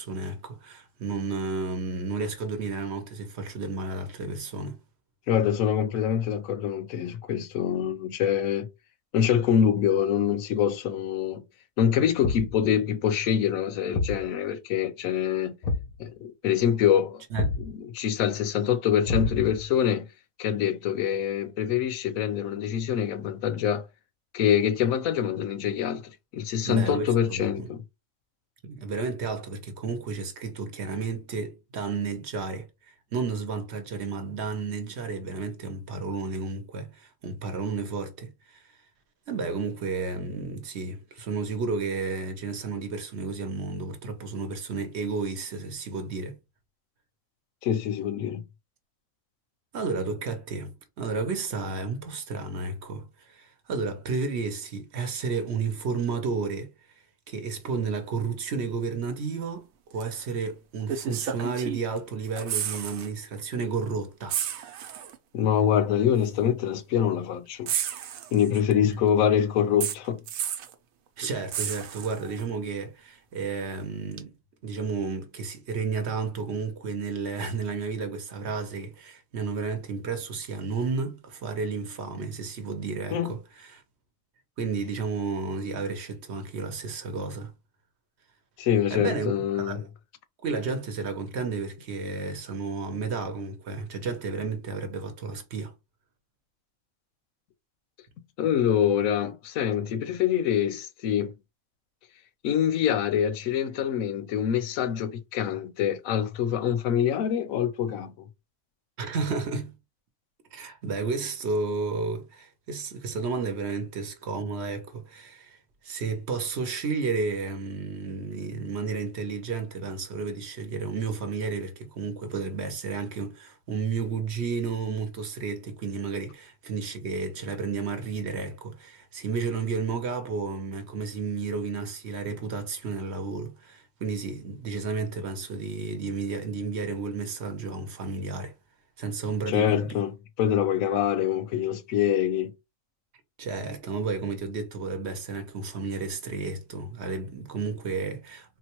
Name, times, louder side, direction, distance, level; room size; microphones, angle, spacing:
voice 1, 0.0-4.8 17.3-17.5 26.6-27.7 28.6-38.6 39.3-46.4 49.7-56.7 57.3-64.8 68.8-69.0 71.2-74.3 74.6-83.8 84.6-87.5 88.9-89.3 89.6-89.9 90.4-95.7 109.0-109.7 110.5-115.6 115.8-138.5 139.0-140.0 143.4-148.6, right 4 dB, 60° right, 0.9 m, -32 dB
voice 2, 5.3-8.7 9.1-11.4 11.8-15.5 16.0-16.1 16.4-17.2 17.6-20.1 20.4-23.8 24.3-26.0 26.3-27.8 47.6-48.4 65.3-67.7 68.3-70.2 83.1-83.3 88.6-89.8 98.4-101.3 102.4-108.1 139.5-140.1 140.4-142.5, left 9 dB, 85° left, 1.0 m, -25 dB
Thump thud, 12.2-12.7 13.9-14.3 15.6-16.0 17.4-17.7 19.1-19.6, left 3 dB, 45° left, 0.5 m, -28 dB
sound 1, 60.0-60.1 60.9-62.0 62.2-63.1 63.4-63.5 64.3-65.1 66.2-66.3 67.7-68.7 69.8-70.7 71.5-72.4 74.2-74.3, right 9 dB, 85° right, 1.0 m, -32 dB
3.8 x 2.2 x 2.9 m
omnidirectional pair, 1.4 m